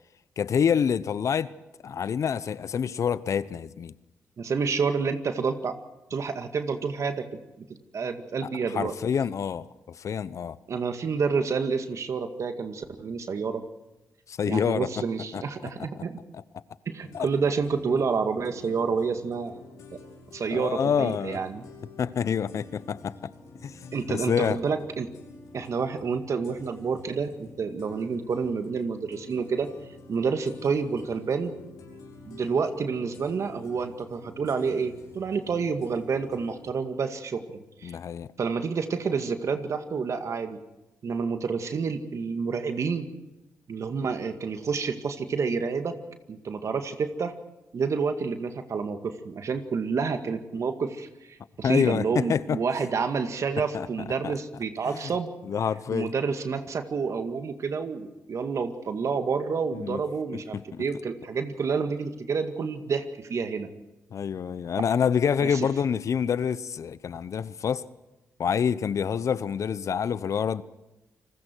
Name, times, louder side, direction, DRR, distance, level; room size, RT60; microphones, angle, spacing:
voice 1, 0.4-1.5 1.8-3.9 8.4-8.5 8.7-10.6 14.3-14.9 15.3-15.4 15.8-16.0 17.1-17.3 20.5-21.4 22.0-23.3 23.6-24.6 37.8-38.3 51.6-52.6 53.7-53.9 54.2-54.3 55.4-56.1 59.7-60.0 60.5-60.8 64.1-67.8 68.4-70.6, left 7 dB, 60° left, 17 dB, 0.9 m, -27 dB
voice 2, 4.4-5.8 6.1-7.3 7.6-7.7 7.9-8.9 10.7-13.6 14.5-16.2 16.9-19.6 19.9-20.0 20.3-21.6 23.9-25.1 25.5-29.7 30.1-31.5 32.2-38.0 38.4-40.6 41.0-43.1 43.7-46.0 46.3-47.3 47.7-55.3 55.9-63.7 65.4-65.7, right 5 dB, 60° right, 7 dB, 2.1 m, -29 dB
sound 1, 17.0-36.7, left 3 dB, 85° left, 7.0 m, -49 dB
29.0 x 20.5 x 4.7 m, 1.0 s
supercardioid pair, 50°, 6 cm